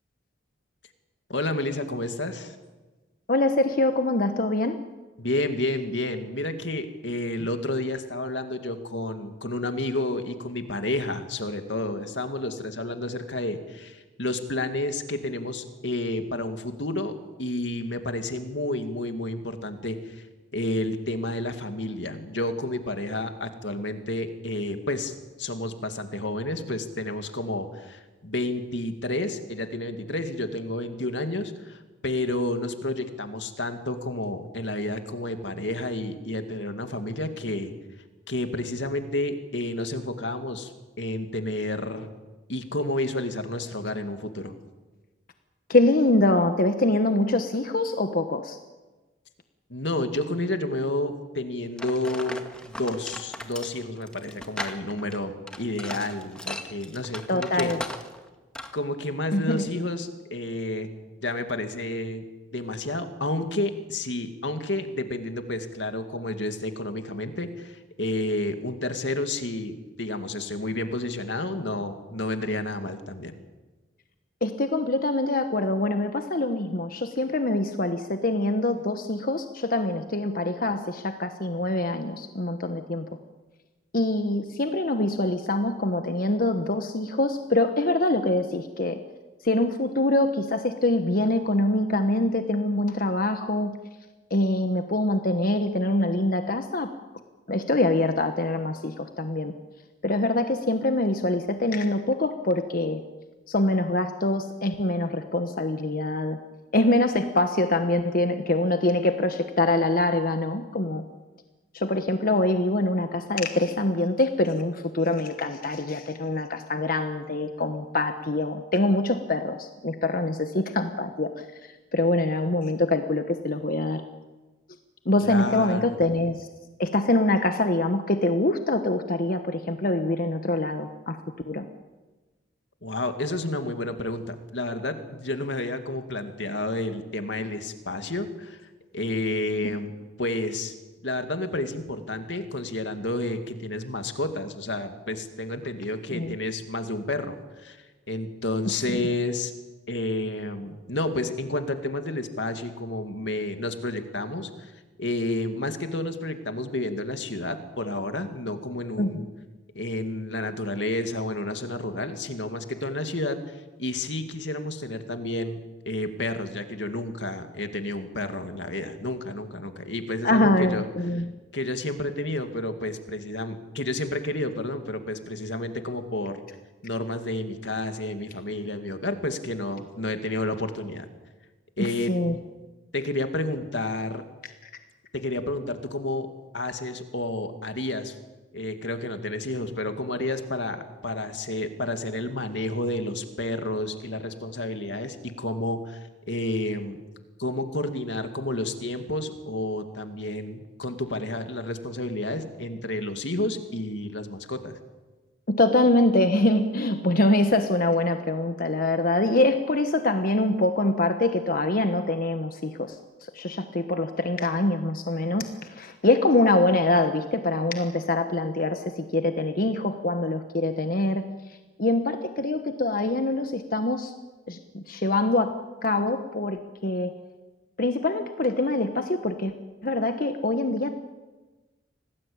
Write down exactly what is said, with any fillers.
Hola Melissa, ¿cómo estás? Hola Sergio, ¿cómo andás? ¿Todo bien? Bien, bien, bien. Mira que eh, el otro día estaba hablando yo con, con un amigo y con mi pareja, sobre todo. Estábamos los tres hablando acerca de los planes que tenemos eh, para un futuro y me parece muy, muy, muy importante el tema de la familia. Yo con mi pareja actualmente, eh, pues somos bastante jóvenes, pues tenemos como veintitrés, ella tiene veintitrés y yo tengo veintiún años, pero nos proyectamos tanto como en la vida como de pareja y, y de tener una familia que, que precisamente eh, nos enfocábamos en tener y cómo visualizar nuestro hogar en un futuro. Qué lindo. ¿Te ves teniendo muchos hijos o pocos? No, yo con ella yo me veo teniendo dos, dos hijos, me parece como el número ideal, porque no sé, como Total. que como que más de dos hijos eh, ya me parece demasiado, aunque sí, aunque dependiendo pues claro como yo esté económicamente, eh, un tercero si digamos estoy muy bien posicionado, no, no vendría nada mal también. Estoy completamente de acuerdo. Bueno, me pasa lo mismo. Yo siempre me visualicé teniendo dos hijos. Yo también estoy en pareja hace ya casi nueve años, un montón de tiempo. Y siempre nos visualizamos como teniendo dos hijos, pero es verdad lo que decís, que si en un futuro quizás estoy bien económicamente, tengo un buen trabajo, eh, me puedo mantener y tener una linda casa, estoy abierta a tener más hijos también. Pero es verdad que siempre me visualicé teniendo pocos porque son menos gastos, es menos responsabilidad, es menos espacio también tiene- que uno tiene que proyectar a la larga, ¿no? Como yo, por ejemplo, hoy vivo en una casa de tres ambientes, pero en un futuro me encantaría tener una casa grande, con patio. Tengo muchos perros, mis perros necesitan patio, pero bueno, en algún momento calculo que se los voy a dar. ¿Vos en este momento Claro. tenés, estás en una casa, digamos, que te gusta o te gustaría, por ejemplo, vivir en otro lado a futuro? Wow, eso es una muy buena pregunta. La verdad, yo no me había como planteado el tema del espacio. Eh, pues la verdad me parece importante considerando de que tienes mascotas. O sea, pues tengo entendido que Sí, tienes más de un perro. sí. Entonces, eh, no, pues en cuanto al tema del espacio y cómo me, nos proyectamos, eh, más que todo nos proyectamos viviendo en la ciudad por ahora, no como en un, Ujú. en la naturaleza o en una zona rural, sino más que todo en la ciudad. Y sí quisiéramos tener también eh, perros, ya que yo nunca he tenido un perro en la vida, nunca, nunca, nunca. Y pues es algo que Ay, yo, qué lindo. que yo siempre he tenido, pero pues precisamente, que yo siempre he querido, perdón, pero pues precisamente como por normas de mi casa, de mi familia, de mi hogar, pues que no, no he tenido la oportunidad. Eh, Sí. te quería preguntar, te quería preguntar tú cómo haces o harías, eh, creo que no tienes hijos, pero cómo harías para, para hacer, para hacer el manejo de los perros y las responsabilidades y cómo, eh, cómo coordinar como los tiempos o también con tu pareja las responsabilidades entre los hijos y las mascotas. Totalmente. Bueno, esa es una buena pregunta, la verdad. Y es por eso también un poco en parte que todavía no tenemos hijos. Yo ya estoy por los treinta años más o menos. Y es como una buena edad, ¿viste? Para uno empezar a plantearse si quiere tener hijos, cuándo los quiere tener. Y en parte creo que todavía no los estamos llevando a cabo porque, principalmente por el tema del espacio, porque es verdad que hoy en día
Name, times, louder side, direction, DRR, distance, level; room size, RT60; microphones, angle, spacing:
voice 1, 1.3-2.6 5.2-20.2 20.5-37.7 38.3-40.7 41.0-42.1 42.5-44.5 49.7-57.7 58.7-60.9 61.2-62.2 62.5-73.3 125.2-126.0 132.8-138.6 138.9-139.9 140.2-140.7 141.0-147.8 148.1-149.5 149.9-154.7 155.0-159.3 159.7-165.6 165.9-170.9 171.5-176.4 176.8-181.1 181.8-182.1 182.9-184.2 185.1-186.3 186.5-188.2 188.5-197.0 197.4-204.8, left 2 dB, 75° left, 8 dB, 2.3 m, -30 dB
voice 2, 3.3-4.8 45.7-48.6 57.3-57.8 59.3-59.7 74.4-83.1 83.9-89.0 89.4-93.8 94.3-96.9 97.5-99.5 100.0-103.0 103.5-106.4 106.7-111.0 111.7-121.4 121.9-124.0 125.0-126.5 126.8-131.2 131.5-131.6 139.6-139.8 146.1-146.4 148.9-149.0 159.0-159.1 170.2-171.2 181.8-182.4 205.5-221.2 221.8-224.1 224.5-225.5 225.8-227.1 227.8-229.5 229.8-231.0, left 2 dB, 50° left, 8 dB, 1.2 m, -24 dB
sound 1, 51.8-58.3 58.5-58.8, left 1 dB, 5° left, 1.8 m, -37 dB
26.0 x 18.5 x 8.8 m, 1.2 s
head